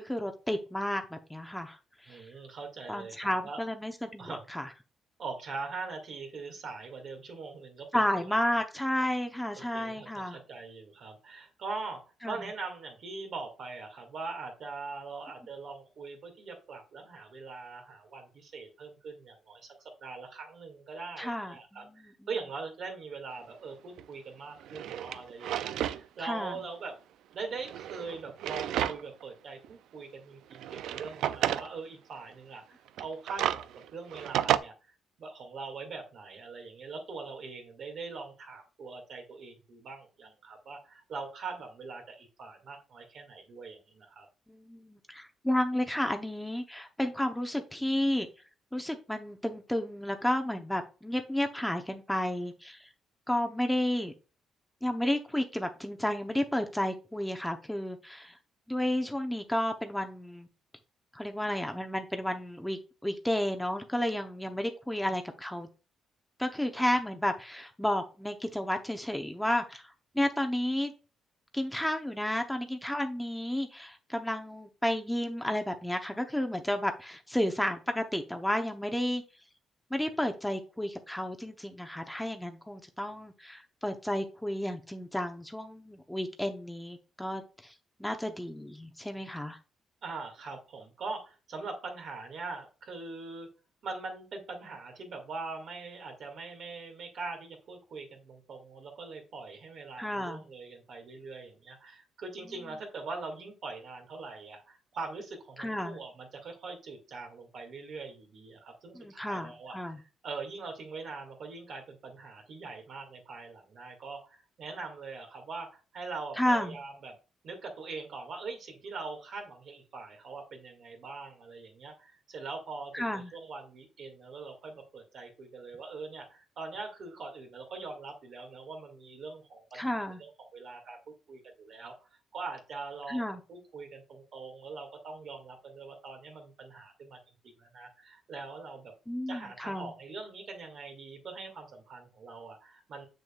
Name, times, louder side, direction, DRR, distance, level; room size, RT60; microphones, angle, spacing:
voice 1, 0.0-1.8 2.0-2.3 2.9-4.7 7.9-10.4 12.2-12.4 21.2-21.9 26.2-26.6 44.5-48.3 48.7-52.9 53.3-54.1 54.8-58.4 58.7-60.5 61.1-65.7 66.4-70.9 71.5-79.2 79.9-87.7 88.0-89.6 100.0-100.4 105.6-106.0 108.9-110.0 116.4-116.8 122.9-123.3 129.7-130.2 133.1-133.4 139.1-139.9, left 1 dB, 5° left, 5 dB, 0.8 m, -32 dB
voice 2, 2.1-3.6 4.2-4.5 5.2-7.9 8.2-8.4 9.6-12.0 12.2-27.0 27.3-34.9 35.2-44.3 90.0-93.5 93.8-117.1 117.4-131.0 131.3-133.2 133.5-137.2 137.6-138.9 139.3-143.1, right 4 dB, 60° right, 4 dB, 2.0 m, -42 dB
Drawer open or close, 24.0-24.1 24.6-26.0 26.4-26.5 27.5-29.2 29.6-29.7 30.5-31.7 32.9-34.6, right 11 dB, 85° right, 0.3 m, -32 dB
7.0 x 6.4 x 2.4 m, 0.34 s
cardioid pair, 90°, 0 cm